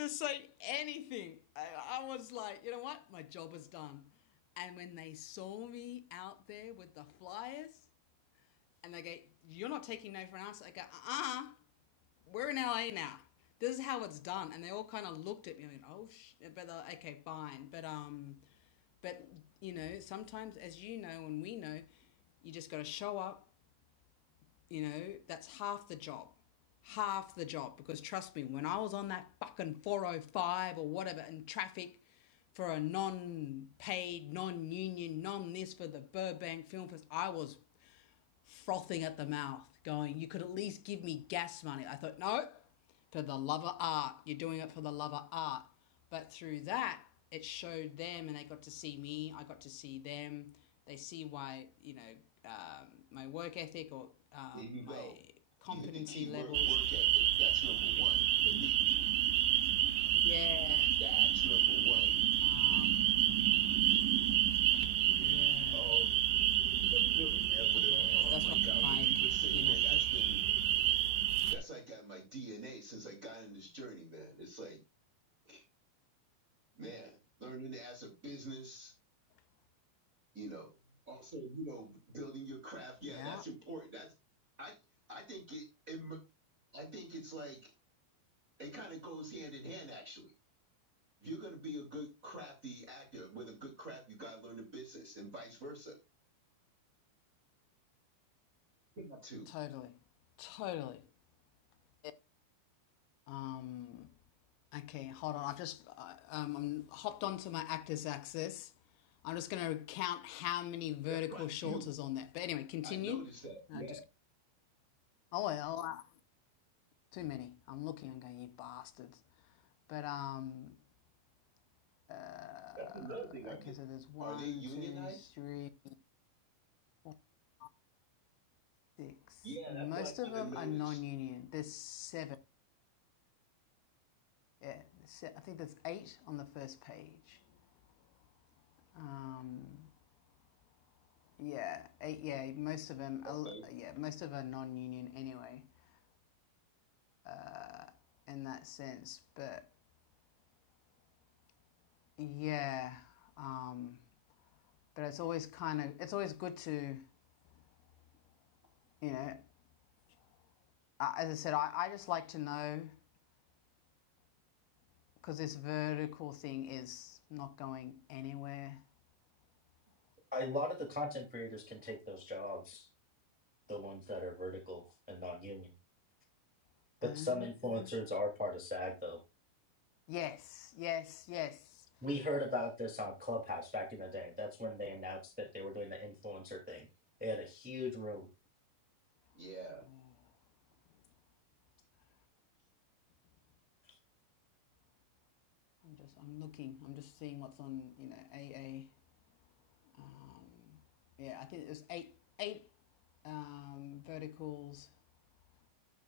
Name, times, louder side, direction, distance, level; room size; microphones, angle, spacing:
voice 1, 0.0-4.1 4.6-7.8 8.8-11.6 12.3-13.3 13.6-18.5 19.0-21.9 22.4-23.5 24.7-26.3 26.8-32.0 32.6-38.1 38.5-42.6 43.1-45.7 46.1-50.6 50.9-55.1 55.6-56.8 60.1-60.9 62.4-63.1 65.2-65.9 67.9-68.6 68.8-69.1 69.5-70.0 83.1-83.4 99.5-100.0 100.4-101.0 102.0-102.1 103.3-104.1 104.7-108.7 109.3-113.3 113.7-114.0 115.3-116.1 117.1-119.2 119.9-120.8 122.1-123.0 123.5-126.0 127.1-127.2 127.6-127.7 129.0-132.4 134.6-137.4 138.9-139.9 141.4-145.7 147.3-147.9 148.3-149.7 152.2-154.0 155.0-157.1 159.0-159.5 161.0-163.0 165.2-168.9 177.0-177.9 180.1-181.9 195.8-198.9 200.0-200.8 201.2-202.7 203.3-204.9, left 14 dB, 85° left, 3.5 m, -41 dB
voice 2, 54.5-55.2 55.7-58.8 61.0-62.2 65.7-66.1 66.9-70.4 71.5-74.8 75.5-75.6 76.7-78.9 80.3-80.7 81.1-84.1 84.6-84.8 85.1-86.2 86.7-87.7 88.6-90.3 91.2-96.0 99.0-99.5 111.1-111.9 112.8-114.0 122.8-123.7 124.2-125.3 129.4-131.0 143.4-143.6 189.3-189.8, right 2 dB, 25° right, 2.0 m, -46 dB
sound 1, 56.5-71.6, right 13 dB, 75° right, 2.9 m, -29 dB
voice 3, 170.3-172.9 173.7-175.7 177.0-179.2 182.0-186.9 187.2-188.3, left 1 dB, 5° right, 0.6 m, -39 dB
13.5 x 9.3 x 2.5 m
omnidirectional pair, 5.9 m